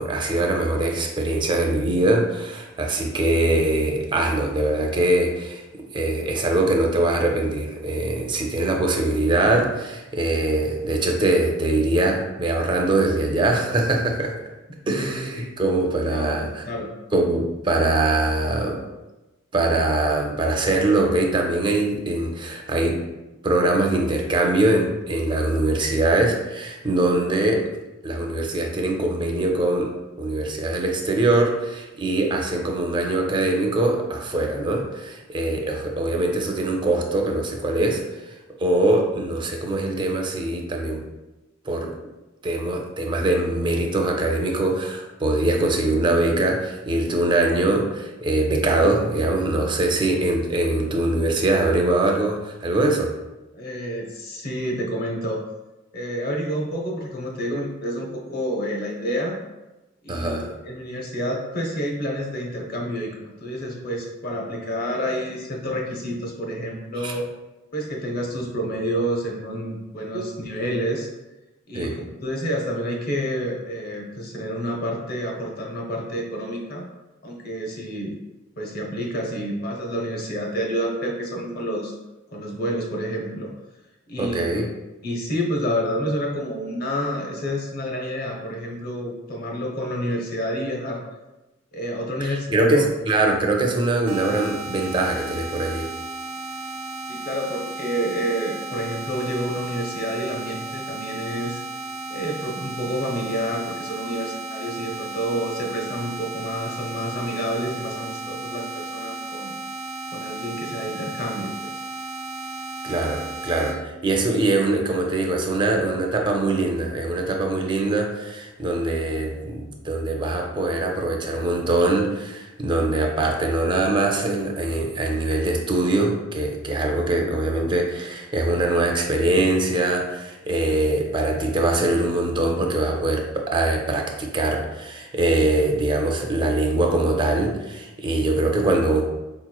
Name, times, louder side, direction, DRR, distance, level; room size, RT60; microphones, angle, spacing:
voice 1, 0.0-5.7 5.9-14.4 14.9-16.6 17.1-18.8 19.5-23.0 23.4-27.7 28.0-29.9 30.2-38.3 38.6-41.0 41.6-41.9 42.4-53.1 60.1-60.5 67.0-67.1 70.1-70.2 71.7-71.9 84.2-84.7 92.2-95.9 112.8-139.0, right 2 dB, 25° right, 2 dB, 0.4 m, -22 dB
voice 2, 16.1-16.9 53.5-55.4 55.9-59.4 60.0-67.3 67.7-71.1 71.7-76.9 77.2-78.1 78.6-81.9 82.3-83.5 84.1-84.6 85.0-91.0 91.7-92.9 97.1-101.6 102.1-109.6 110.1-111.8, equal, 45° left, 0 dB, 0.7 m, -29 dB
sound 1, 94.1-113.8, right 3 dB, 85° right, 0.6 m, -34 dB
4.3 x 3.0 x 2.2 m, 1.0 s
head